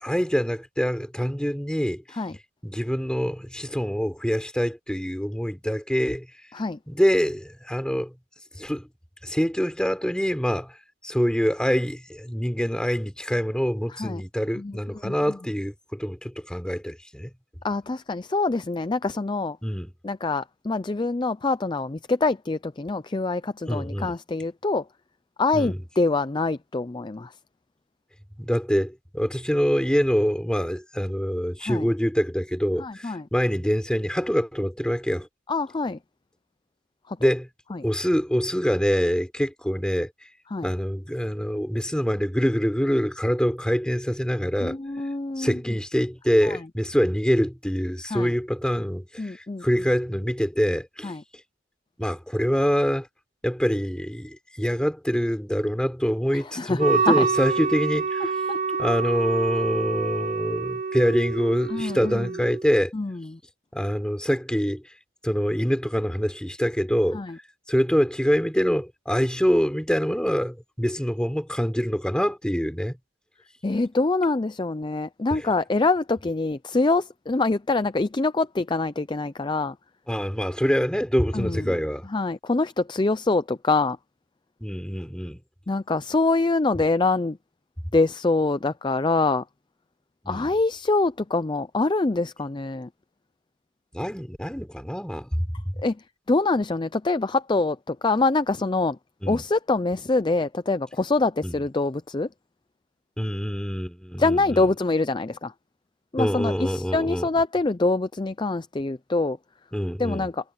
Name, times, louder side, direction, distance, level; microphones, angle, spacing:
voice 1, 0.0-2.2 2.6-6.3 6.9-8.1 8.5-8.9 9.2-10.8 11.0-17.3 19.6-19.9 23.7-24.1 25.5-25.8 28.4-35.3 37.2-37.5 37.8-40.1 40.6-44.8 45.4-51.1 52.0-53.1 53.4-58.3 58.8-62.9 63.7-64.9 65.2-67.2 67.7-73.0 75.3-75.5 80.1-82.1 84.6-85.4 90.2-90.5 93.9-95.8 99.2-99.4 101.4-101.6 103.2-104.7 106.2-107.3 109.7-110.3, equal, 5° left, 3.7 m, -25 dB
voice 2, 17.6-19.6 20.0-24.8 25.4-27.3 31.6-31.8 32.8-33.2 35.5-36.0 37.1-37.3 37.7-37.8 40.5-40.7 44.6-45.5 46.5-46.6 48.1-48.3 49.2-49.7 51.0-51.2 56.5-56.8 57.1-57.3 58.5-58.6 61.7-62.3 62.9-63.4 67.1-67.4 73.6-79.7 81.3-81.7 82.1-84.0 85.7-87.4 87.9-89.4 90.3-92.9 95.8-96.0 96.3-99.0 99.3-102.3 104.2-105.5 106.1-109.4 110.0-110.3, left 3 dB, 25° left, 0.5 m, -25 dB
Wind instrument woodwind instrument, 56.8-62.6, right 5 dB, 45° right, 2.7 m, -27 dB
head